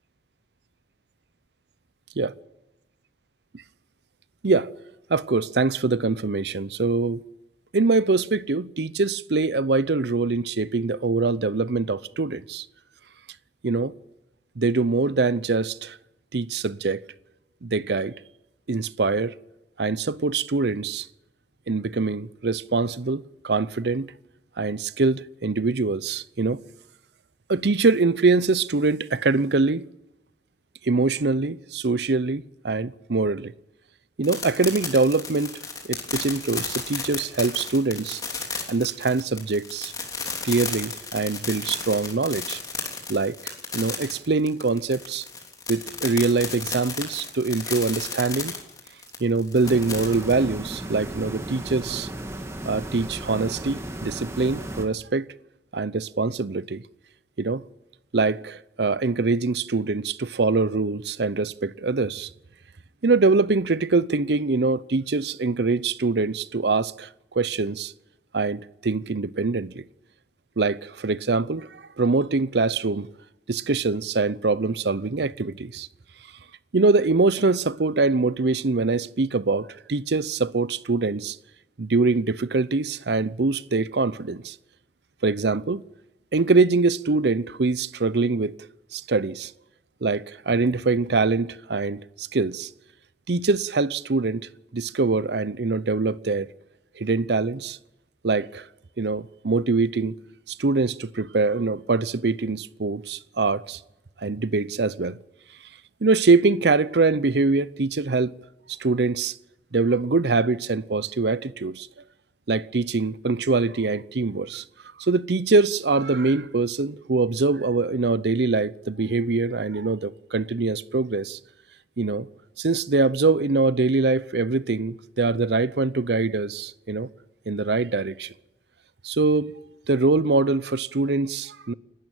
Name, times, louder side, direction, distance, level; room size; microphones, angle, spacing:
voice 1, 5.1-7.2 7.7-12.7 13.6-13.9 14.6-16.0 16.3-17.1 17.6-18.1 18.7-19.3 19.8-21.1 21.7-24.1 24.6-26.6 27.5-29.8 30.8-33.5 34.2-38.2 38.7-39.9 40.4-42.6 43.1-45.3 45.7-48.5 49.2-52.1 52.6-55.3 55.7-56.8 57.4-57.6 58.1-62.3 63.0-67.1 67.3-67.9 68.3-69.8 70.6-73.1 73.5-75.9 76.7-81.4 81.8-84.6 85.2-85.8 86.3-88.5 88.9-89.5 90.0-92.7 93.3-96.5 97.0-97.8 98.2-98.6 99.0-100.2 100.5-103.8 104.2-105.2 106.0-108.3 108.8-109.4 109.7-111.9 112.5-114.6 115.0-121.4 122.0-122.3 122.6-127.1 127.5-128.3 129.0-129.6 129.9-131.7, right 3 dB, 70° right, 0.7 m, -23 dB
sound 1, 34.2-50.3, left 4 dB, 20° left, 3.3 m, -33 dB
sound 2, 49.6-54.9, right 1 dB, 15° right, 1.8 m, -35 dB
29.0 x 12.5 x 9.0 m
head